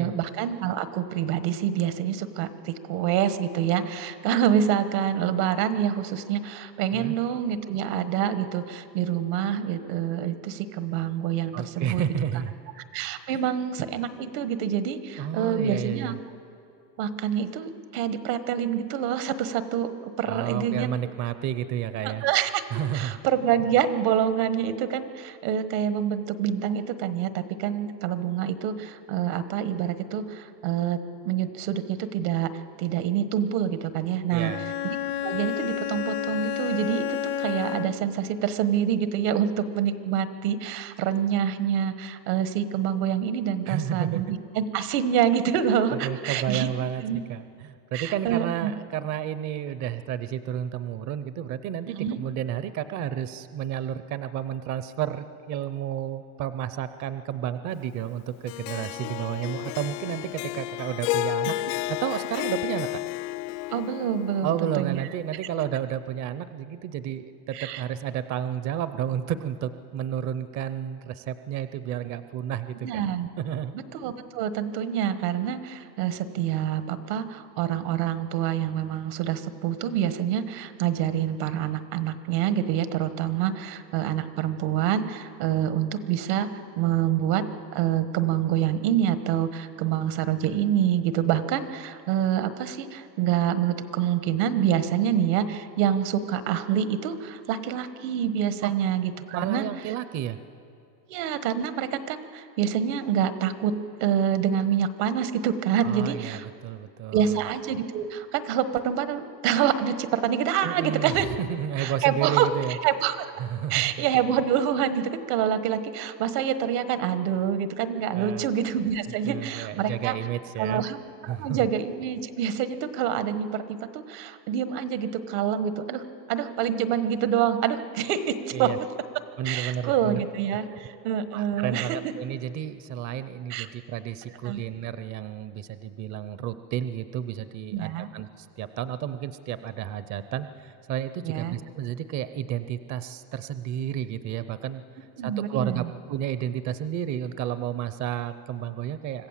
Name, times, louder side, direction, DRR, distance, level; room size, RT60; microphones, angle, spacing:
voice 1, 0.0-12.0 12.9-16.1 17.0-20.9 22.0-22.6 22.9-31.0 31.2-32.5 32.8-34.5 35.2-46.7 47.0-47.2 47.9-48.7 51.9-52.2 61.6-61.7 63.7-65.0 67.5-67.8 72.8-73.3 73.9-86.5 86.8-87.4 87.7-99.7 101.1-103.7 104.0-106.4 107.1-111.3 111.8-112.5 112.8-113.3 113.7-120.1 120.6-121.0 121.2-126.0 126.3-128.7 129.4-132.0 133.5-133.7 134.4-134.6 137.7-138.1 141.2-141.5 145.2-145.9, right 9 dB, 75° right, 11 dB, 1.5 m, -26 dB
voice 2, 11.5-12.5 13.3-13.4 15.2-16.2 20.3-22.2 22.7-23.2 34.3-34.7 43.7-44.2 45.9-47.0 47.3-63.0 64.4-73.0 73.4-73.7 98.6-98.7 99.3-100.4 105.8-107.4 110.6-112.8 113.4-113.9 118.1-118.5 119.2-120.8 121.3-121.7 128.5-128.8 129.4-130.2 131.3-144.8 145.2-149.3, right 10 dB, 35° right, 12 dB, 0.6 m, -31 dB
Bowed string instrument, 34.4-38.2, left 11 dB, 25° left, 0.5 m, -30 dB
Harp, 58.5-64.8, left 18 dB, 85° left, 0.6 m, -32 dB
25.5 x 15.5 x 7.4 m, 2.6 s
supercardioid pair, 135°, 50 cm